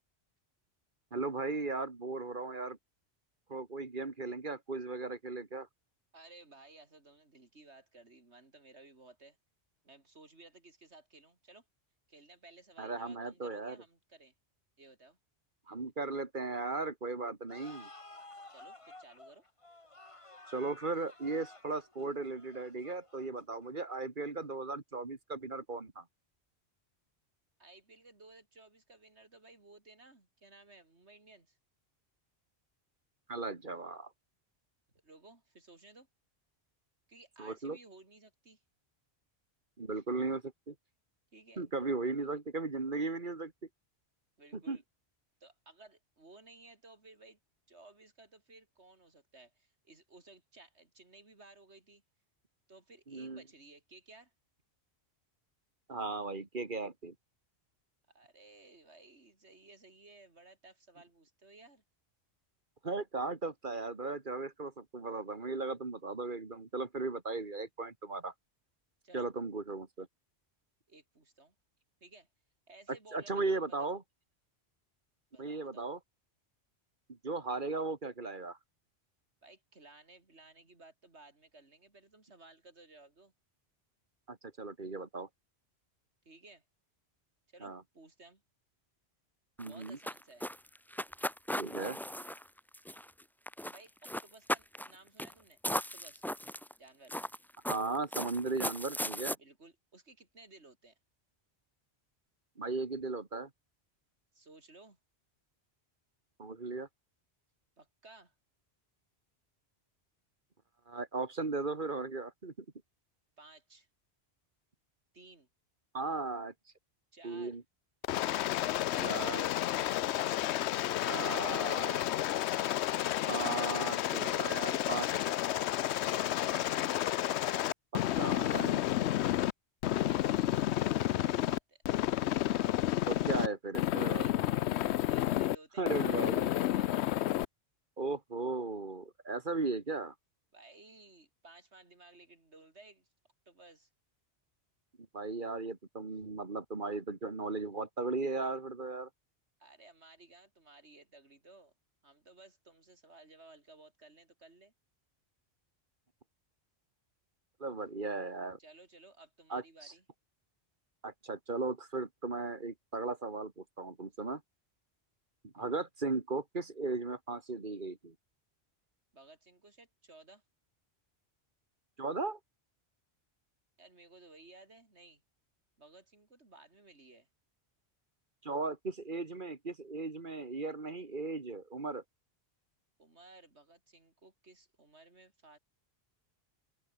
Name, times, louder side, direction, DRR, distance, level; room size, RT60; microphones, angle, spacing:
voice 1, 1.1-2.8 3.5-5.7 12.8-13.8 15.7-17.9 20.5-26.0 33.3-34.1 37.4-37.8 39.8-40.8 41.6-43.5 44.5-44.8 53.1-53.4 55.9-57.1 62.8-68.3 69.1-70.1 73.1-74.0 75.4-76.0 77.1-78.6 84.3-85.3 87.6-87.8 89.6-90.0 91.6-92.0 97.7-99.4 102.6-103.5 106.4-106.9 110.9-112.7 115.9-116.5 117.2-117.6 119.0-119.5 121.0-122.1 123.3-125.7 127.9-128.8 133.1-134.3 135.8-136.5 138.0-140.1 145.1-149.1 157.6-158.6 159.5-159.9 161.0-164.4 165.4-168.2 172.0-172.4 178.4-182.0, right 3 dB, 50° right, 2.2 m, -37 dB
voice 2, 6.1-9.4 9.8-11.7 12.1-14.3 14.8-15.2 18.5-19.4 27.6-31.6 35.0-36.1 37.1-38.6 40.0-40.1 41.3-41.6 44.4-44.8 45.4-47.4 47.7-52.0 52.7-54.3 58.1-61.8 69.0-69.3 70.9-71.5 72.0-72.3 72.7-73.9 75.3-75.8 79.4-83.3 86.3-86.6 87.5-88.4 89.6-90.5 93.7-96.2 96.8-97.2 99.4-101.0 104.3-105.0 107.8-108.3 113.4-113.9 115.1-115.5 117.1-117.6 118.5-118.8 126.4-126.8 129.9-130.2 130.5-131.8 134.1-134.4 135.1-136.9 140.5-143.1 143.5-143.9 149.6-151.7 152.0-154.7 158.6-160.0 169.1-170.4 173.8-175.2 175.8-177.3 183.0-185.6, right 2 dB, 90° right, 4.0 m, -57 dB
sound 1, 17.5-23.9, left 2 dB, 30° left, 2.3 m, -54 dB
sound 2, 89.6-93.2 93.5-93.8 94.0-94.9 95.2-95.3 95.6-96.7 97.1-99.4, equal, 5° left, 0.4 m, -37 dB
Aircraft, 118.0-129.5 129.8-131.6 131.8-133.5 133.7-135.5 135.9-137.4, left 13 dB, 85° left, 0.9 m, -31 dB
open air
omnidirectional pair, 1.1 m